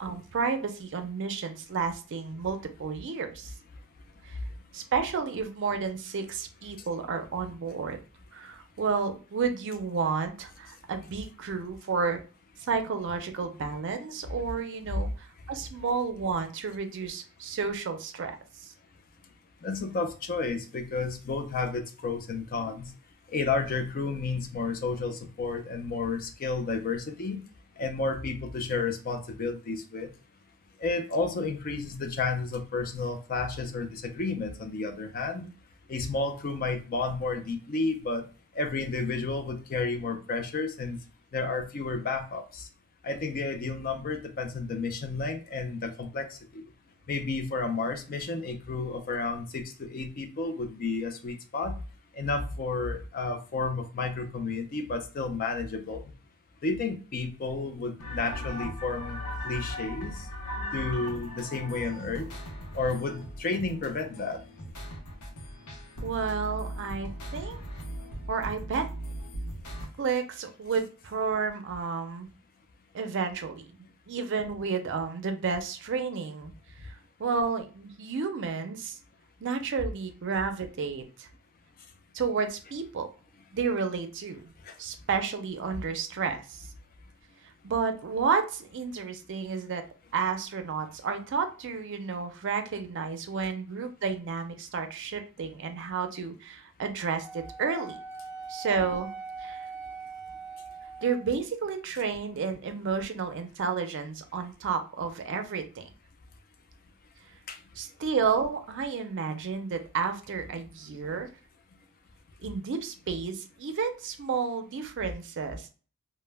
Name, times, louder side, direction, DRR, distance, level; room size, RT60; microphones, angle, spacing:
voice 1, 0.0-3.5 4.2-4.4 4.7-8.0 8.3-12.2 12.7-18.3 18.6-18.7 66.0-67.6 68.3-68.9 70.0-72.3 72.9-73.7 74.1-76.5 76.8-79.0 79.4-81.3 82.1-83.1 83.5-84.5 84.8-86.6 87.6-89.8 90.1-98.0 98.5-99.1 99.4-99.7 101.0-105.9 107.8-111.3 112.4-115.7, right 5 dB, 55° right, 7 dB, 0.4 m, -31 dB
voice 2, 19.6-22.9 23.3-27.4 27.8-30.1 30.8-35.5 35.9-38.3 38.6-41.0 41.3-42.7 43.0-46.6 47.1-51.8 52.1-56.0 56.6-59.2 59.4-60.2 60.7-62.3 62.7-64.4 84.7-84.8 107.5-107.6, left 3 dB, 40° left, 6 dB, 0.4 m, -31 dB
sound 1, 58.0-69.9, equal, 85° left, 0.8 m, -38 dB
Wind instrument woodwind instrument, 97.2-101.4, right 5 dB, ahead, 0.7 m, -41 dB
2.1 x 2.1 x 3.2 m, 0.36 s
head